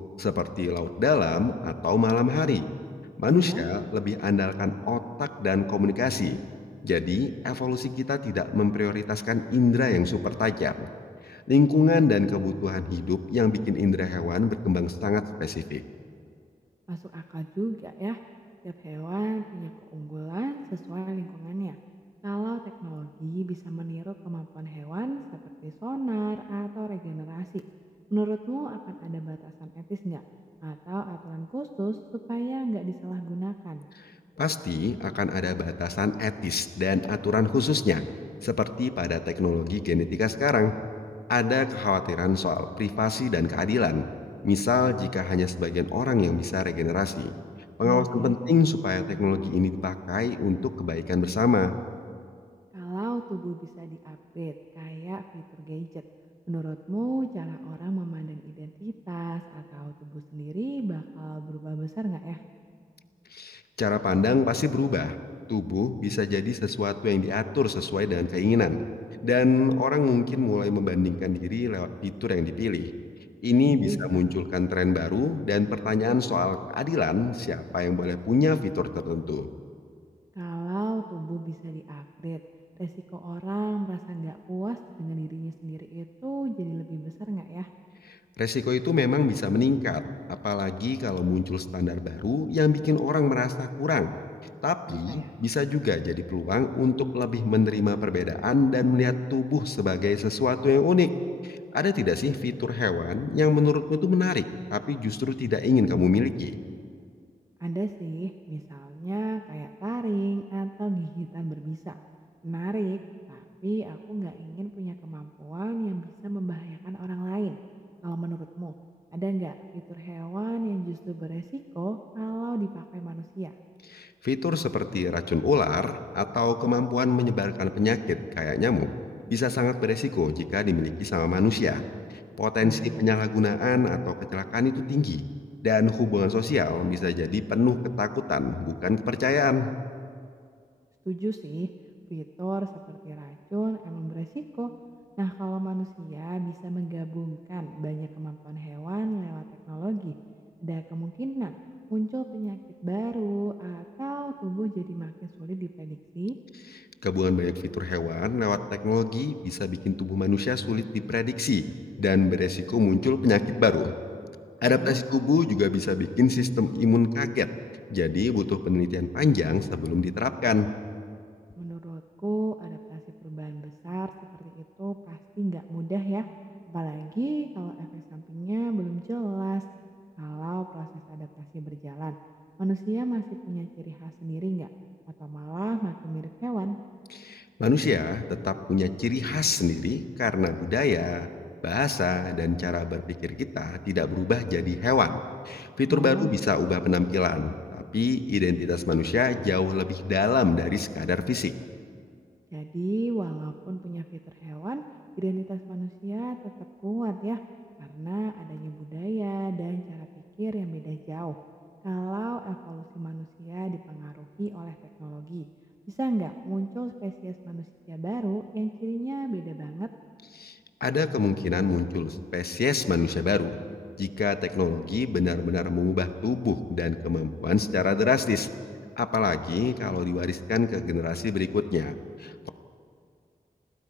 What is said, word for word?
seperti laut dalam atau malam hari. Ya, Manusia lebih andalkan otak dan komunikasi. Jadi, evolusi kita tidak memprioritaskan indera yang super tajam. Lingkungan dan kebutuhan hidup yang bikin indera hewan berkembang sangat spesifik. masuk akal juga ya. Tiap hewan punya keunggulan sesuai lingkungannya. Kalau teknologi bisa meniru kemampuan hewan seperti sonar atau regenerasi, menurutmu akan ada batasan etis nggak? Atau aturan khusus supaya nggak disalahgunakan? Pasti akan ada batasan etis dan aturan khususnya, seperti pada teknologi genetika sekarang. Ada kekhawatiran soal privasi dan keadilan, misal jika hanya sebagian orang yang bisa regenerasi. Iya Pengawasan sih. penting supaya teknologi ini dipakai untuk kebaikan bersama. Kalau tubuh bisa di-upgrade kayak fitur gadget, menurutmu cara orang memandang identitas atau tubuh sendiri bakal berubah besar nggak ya? Cara pandang pasti berubah. Tubuh bisa jadi sesuatu yang diatur sesuai dengan keinginan, dan orang mungkin mulai membandingkan diri lewat fitur yang dipilih. Ini bisa Setuju. munculkan tren baru dan pertanyaan soal keadilan siapa yang boleh punya fitur tertentu. Kalau tubuh bisa di-upgrade, resiko orang merasa nggak puas dengan dirinya sendiri itu jadi lebih besar nggak ya? Resiko itu memang bisa meningkat, apalagi kalau muncul standar baru yang bikin orang merasa kurang. Bisa Tapi ya? bisa juga jadi peluang untuk lebih menerima perbedaan dan melihat tubuh sebagai sesuatu yang unik. Ada tidak sih fitur hewan yang menurutmu itu menarik, tapi justru tidak ingin kamu miliki? Ada sih, misalnya kayak taring atau gigitan berbisa. Menarik, tapi aku nggak ingin punya kemampuan yang bisa membahayakan orang lain. Kalau menurutmu, ada nggak fitur hewan yang justru beresiko kalau dipakai manusia? Fitur seperti racun ular atau kemampuan menyebarkan penyakit kayak nyamuk bisa sangat beresiko jika dimiliki sama manusia. Potensi Oke. penyalahgunaan atau kecelakaan itu tinggi, dan hubungan sosial bisa jadi penuh ketakutan, bukan kepercayaan. Setuju sih, fitur seperti racun emang beresiko. Nah, kalau manusia bisa menggabungkan banyak kemampuan hewan lewat teknologi, ada kemungkinan muncul penyakit baru atau tubuh jadi makin sulit diprediksi. Gabungan banyak fitur hewan lewat teknologi bisa bikin tubuh manusia sulit diprediksi dan beresiko muncul penyakit baru. Adaptasi Lalu, tubuh juga bisa bikin sistem imun kaget, jadi butuh penelitian panjang sebelum diterapkan. menurutku adaptasi perubahan besar seperti itu pasti nggak mudah ya. Apalagi kalau efek sampingnya belum jelas. Kalau proses adaptasi berjalan, manusia masih punya ciri khas sendiri nggak? Atau malah makin mirip hewan? Manusia tetap punya ciri khas sendiri karena budaya, bahasa, dan cara berpikir kita tidak berubah jadi hewan. Fitur baru Oh, bisa ubah penampilan, tapi identitas manusia jauh lebih dalam dari sekadar fisik. jadi walaupun punya fitur hewan, identitas manusia tetap kuat ya. Karena adanya budaya dan cara pikir yang beda jauh. Kalau evolusi manusia dipengaruhi oleh teknologi, bisa nggak muncul spesies manusia baru yang cirinya beda banget? Ada kemungkinan muncul spesies manusia baru jika teknologi benar-benar mengubah tubuh dan kemampuan secara drastis, apalagi kalau diwariskan ke generasi berikutnya.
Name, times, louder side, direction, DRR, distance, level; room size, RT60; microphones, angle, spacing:
voice 1, 0.2-2.7 3.2-6.4 6.8-10.7 11.2-15.8 34.4-38.0 38.4-40.7 41.3-44.0 44.4-47.3 47.8-51.7 63.3-65.2 65.5-68.8 69.2-72.9 73.4-79.5 88.4-90.0 90.4-94.1 94.6-101.1 101.4-104.4 104.7-106.6 123.9-128.9 129.3-131.8 132.4-135.2 135.6-139.7 157.0-158.6 158.8-160.8 161.1-161.6 162.0-163.9 164.6-167.5 167.9-170.7 187.2-191.3 191.6-195.2 195.4-201.5 220.4-223.6 224.0-228.5 229.0-232.5, left 5 dB, 85° left, 10 dB, 0.9 m, -25 dB
voice 2, 3.3-3.6 16.9-18.2 18.6-21.8 22.2-25.2 25.6-27.6 28.1-30.2 30.6-32.0 32.3-33.9 47.8-48.3 52.7-56.0 56.5-62.4 73.7-74.0 80.3-82.4 82.8-87.7 94.9-95.3 107.6-112.0 112.4-113.0 113.3-117.6 118.0-118.7 119.1-123.5 132.6-133.2 141.0-141.7 142.1-144.7 145.2-150.1 150.6-151.6 151.9-156.4 164.6-165.0 171.6-174.1 174.4-176.3 176.7-179.6 180.2-182.1 182.6-184.7 185.2-186.8 195.9-196.3 202.5-204.8 205.2-206.4 206.8-207.4 207.8-210.1 210.4-211.4 211.8-215.5 215.9-219.9, right 2 dB, 20° right, 6 dB, 0.8 m, -33 dB
29.0 x 21.0 x 4.9 m, 2.2 s
wide cardioid pair, 70°, 16 cm